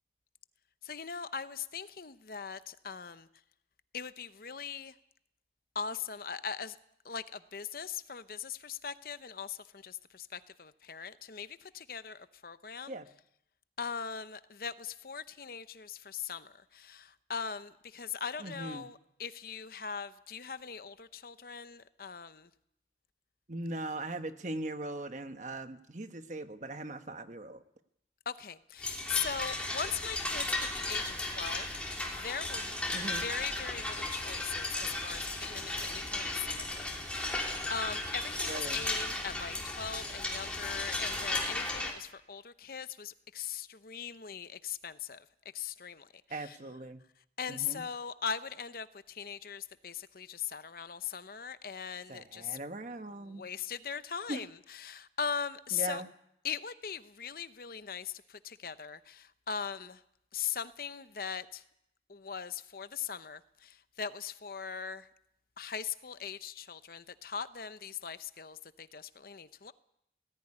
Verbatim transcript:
So, you know, I was thinking that um, it would be really awesome a- a- as like a business from a business perspective and also from just the perspective of a parent to maybe put together a program Yeah. um, that was for teenagers for summer. Um, because I don't know hmm if you have, do you have any older children? Um, No, I have a ten year old and um, he's disabled, but I have my five year old. Okay. So once my kids hit the age of twelve, there were very, very little choices as far as beginning what we call the summer book. Um, everything was Really? aimed at like twelve and younger, and then anything that was for older kids was extremely expensive, extremely. Absolutely. And hmm so I would end up with teenagers that basically just sat around all summer and Sat just around. wasted their time. Um, so Yeah. it would be really, really nice to put together um, something that was for the summer, that was for high school age children, that taught them these life skills that they desperately need to learn.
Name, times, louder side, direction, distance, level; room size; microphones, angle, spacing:
voice 1, 0.8-3.3 3.9-4.9 5.7-6.8 7.0-13.0 13.8-22.5 28.3-31.7 32.0-32.7 33.2-45.2 45.5-46.1 46.4-46.6 47.4-52.6 53.2-56.0 56.4-60.0 60.3-61.6 62.1-65.1 65.6-69.7, left 7 dB, 55° left, 0.8 m, -40 dB
voice 2, 18.4-18.9 23.5-27.6 32.9-33.3 38.4-38.8 46.3-47.0 47.5-47.8 52.1-53.4 54.3-54.4 55.7-56.1, right 2 dB, 45° right, 1.2 m, -40 dB
sound 1, 28.8-41.9, left 2 dB, 5° left, 3.0 m, -35 dB
18.0 x 14.5 x 10.0 m
head